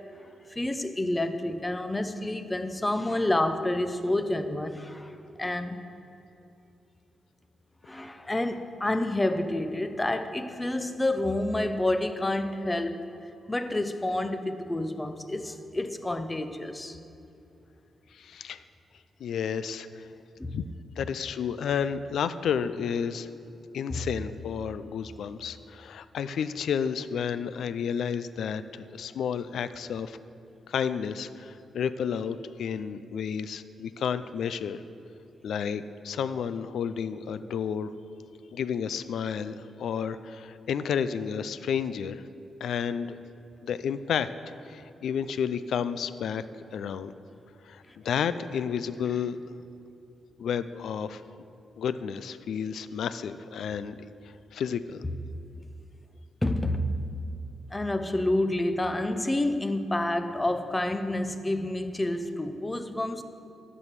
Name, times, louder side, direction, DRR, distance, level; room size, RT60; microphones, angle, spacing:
voice 1, 0.2-5.8 7.9-13.0 13.5-17.0 20.4-20.6 23.9-24.1 56.4-57.0 57.7-63.2, left 1 dB, 15° left, 9 dB, 0.6 m, -29 dB
voice 2, 18.1-18.6 19.2-20.1 20.5-20.6 21.0-23.3 23.7-30.2 30.7-34.8 35.4-37.9 38.5-42.2 42.6-43.2 43.6-44.3 44.6-46.4 46.7-47.1 47.6-49.6 50.4-51.2 51.8-55.0, left 7 dB, 80° left, 13 dB, 0.4 m, -31 dB
11.0 x 6.1 x 7.4 m, 2.8 s
wide cardioid pair, 140°, 0 cm